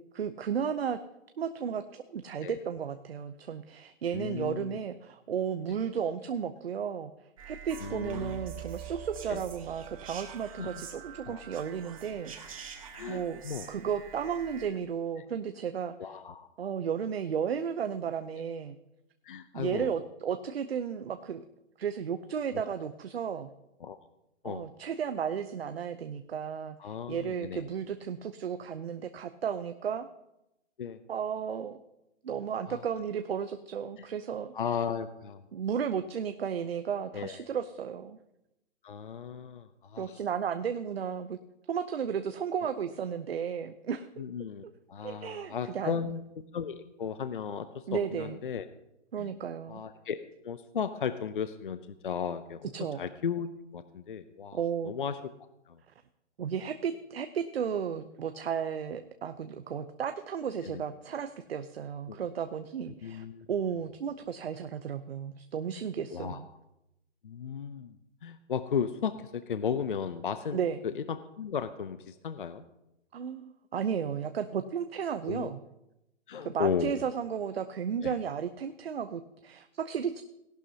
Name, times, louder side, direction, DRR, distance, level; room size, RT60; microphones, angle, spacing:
voice 1, 0.1-1.0 1.4-7.1 7.4-12.7 13.1-13.4 13.7-16.2 16.6-18.8 19.5-21.4 21.8-23.5 24.4-30.1 31.1-31.8 32.2-34.8 35.5-38.2 40.0-41.4 41.7-44.2 45.0-46.1 47.9-48.4 49.1-49.8 52.7-53.0 54.5-54.9 56.4-66.5 70.5-70.8 73.1-75.6 76.4-80.2, right 7 dB, 60° right, 9 dB, 0.7 m, -34 dB
voice 2, 4.1-4.8 7.8-8.4 9.3-9.4 10.6-10.7 11.3-11.4 12.9-13.7 16.0-16.5 19.3-19.9 22.5-22.6 23.8-24.0 24.4-24.7 26.8-27.6 30.8-31.0 32.7-32.8 34.0-34.1 34.5-35.4 37.1-37.3 38.8-40.1 44.2-44.6 44.9-46.2 46.5-48.7 49.2-49.3 49.7-50.2 50.4-52.7 53.0-54.6 54.9-55.2 60.6-60.8 62.1-62.2 63.0-63.5 66.1-66.4 67.2-67.9 68.2-70.6 70.8-72.6 75.3-75.5 76.3-77.0 78.0-78.1, left 7 dB, 45° left, 11 dB, 0.6 m, -35 dB
sound 1, 7.4-14.7, right 9 dB, 30° right, 1.3 m, -45 dB
18.0 x 11.5 x 2.8 m, 0.90 s
hypercardioid pair, 170°, 36 cm